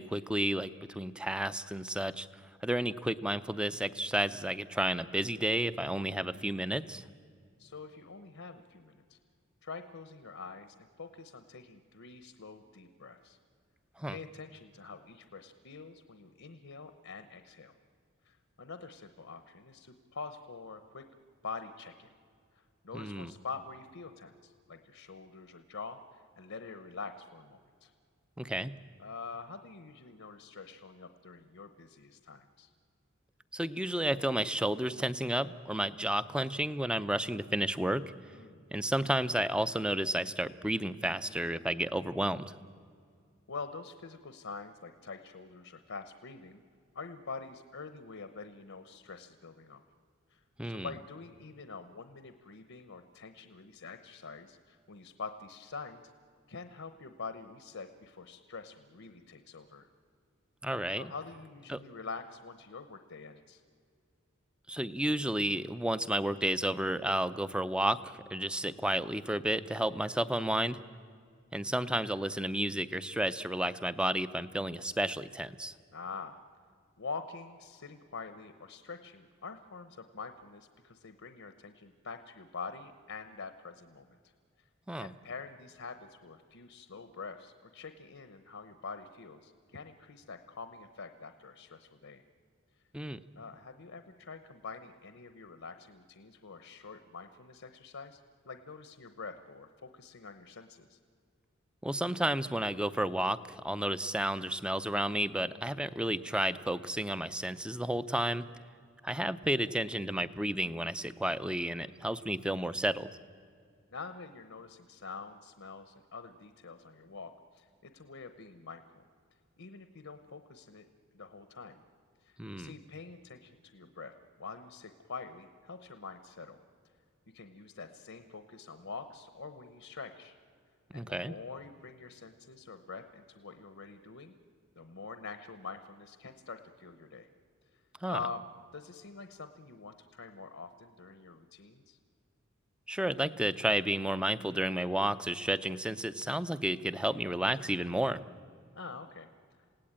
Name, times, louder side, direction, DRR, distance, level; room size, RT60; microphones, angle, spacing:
voice 1, 0.0-2.3 2.6-7.0 14.0-14.2 22.9-23.3 28.4-28.7 33.5-38.0 38.7-42.6 50.6-50.9 60.6-61.1 61.7-61.8 64.7-70.8 71.5-75.7 84.9-85.1 92.9-93.2 101.8-108.5 109.0-113.2 122.4-122.7 130.9-131.4 138.0-138.2 142.9-148.2, right 1 dB, 5° right, 14 dB, 0.5 m, -32 dB
voice 2, 7.6-9.2 9.6-13.4 14.1-17.7 18.2-21.0 21.4-22.1 22.5-27.9 29.0-32.7 38.3-38.7 43.5-46.6 46.9-49.8 50.3-56.0 56.5-59.9 61.0-63.6 69.6-69.7 75.9-76.4 77.0-84.3 85.0-92.2 93.4-101.0 113.9-119.0 119.6-120.9 121.1-121.8 122.2-126.6 127.3-130.4 130.9-134.3 134.8-137.3 138.1-138.4 138.7-142.0 148.7-149.3, left 4 dB, 70° left, 9 dB, 1.0 m, -45 dB
28.0 x 17.5 x 8.9 m, 2.2 s
head